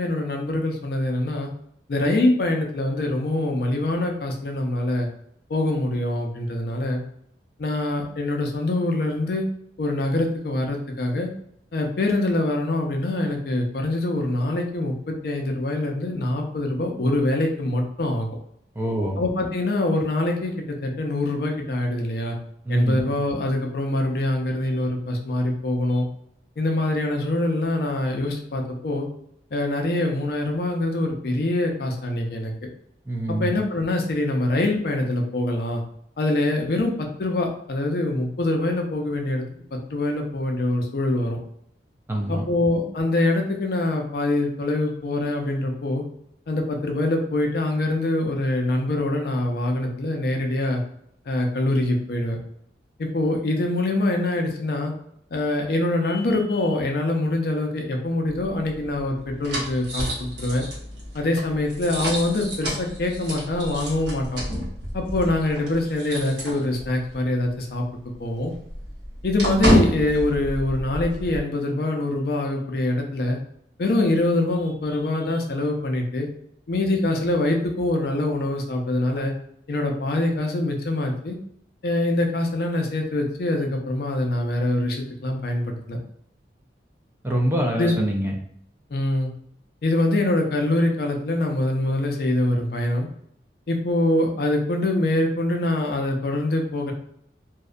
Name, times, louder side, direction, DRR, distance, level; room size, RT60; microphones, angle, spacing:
voice 1, 0.0-1.5 1.9-5.1 5.5-7.0 7.6-9.4 9.8-11.3 11.7-18.3 19.2-22.4 22.7-26.1 26.6-29.1 29.5-32.5 33.4-35.8 36.2-39.4 39.7-41.4 42.3-46.0 46.5-50.8 51.3-52.4 53.0-54.9 55.3-60.7 61.1-64.4 64.9-67.8 68.2-68.5 69.2-73.4 73.8-76.3 76.7-79.3 79.7-81.4 81.8-86.0 87.8-87.9 88.9-89.3 89.8-93.1 93.7-96.9, left 1 dB, 55° left, 2 dB, 0.4 m, -24 dB
voice 2, 18.8-19.2 22.7-23.0 33.1-33.5 42.1-42.4 87.2-88.3, right 1 dB, 15° right, 0 dB, 0.3 m, -25 dB
sound 1, 58.3-67.1 67.4-67.6 67.9-71.4, equal, 90° right, 0.9 m, -28 dB
2.6 x 2.1 x 2.4 m, 0.71 s
head